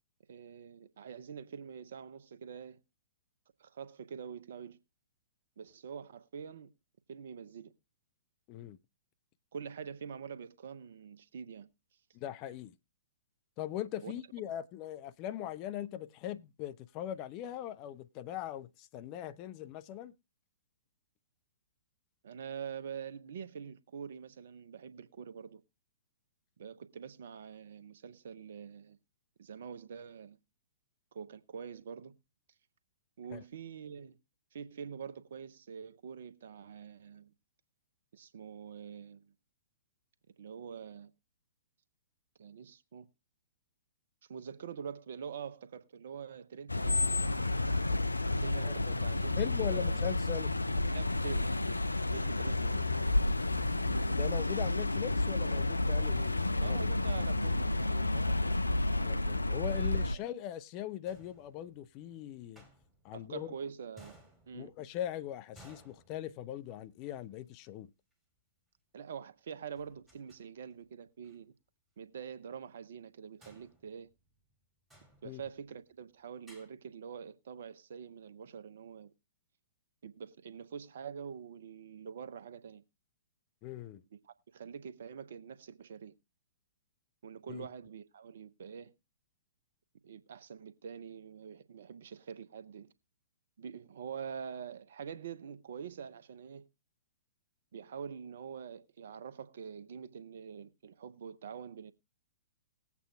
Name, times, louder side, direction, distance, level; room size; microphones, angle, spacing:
voice 1, 0.3-2.8 3.6-4.8 5.6-6.7 7.1-7.7 9.5-11.7 14.0-14.1 22.2-25.6 26.6-29.0 29.4-30.4 31.1-32.1 33.2-34.2 34.5-37.3 38.1-39.3 40.4-41.1 42.4-43.1 44.3-47.1 48.4-50.0 50.9-51.5 52.1-52.9 56.6-58.6 60.0-60.2 63.1-64.1 64.5-64.7 68.9-71.5 72.0-74.1 75.2-79.1 80.0-82.8 84.2-86.1 87.2-88.9 90.0-92.9 93.6-96.7 97.7-101.9, right 7 dB, 55° right, 0.8 m, -45 dB
voice 2, 12.1-12.7 13.6-20.1 33.3-33.4 48.6-49.1 49.4-50.5 53.7-56.8 58.9-62.6 63.0-63.5 64.5-67.9 75.2-75.4 83.6-84.0 87.5-87.7, left 11 dB, 35° left, 0.6 m, -40 dB
sound 1, 46.7-60.2, left 2 dB, 85° left, 0.5 m, -30 dB
sound 2, 61.1-62.0 62.6-63.4 64.0-65.0 65.6-66.8 68.1-68.2 69.8-70.4 70.7-70.8 71.2-71.4 73.4-74.5 74.9-75.7 76.5-76.7, equal, 5° right, 3.4 m, -60 dB
19.5 x 8.3 x 2.2 m
figure-of-eight pair, 115°, 0 cm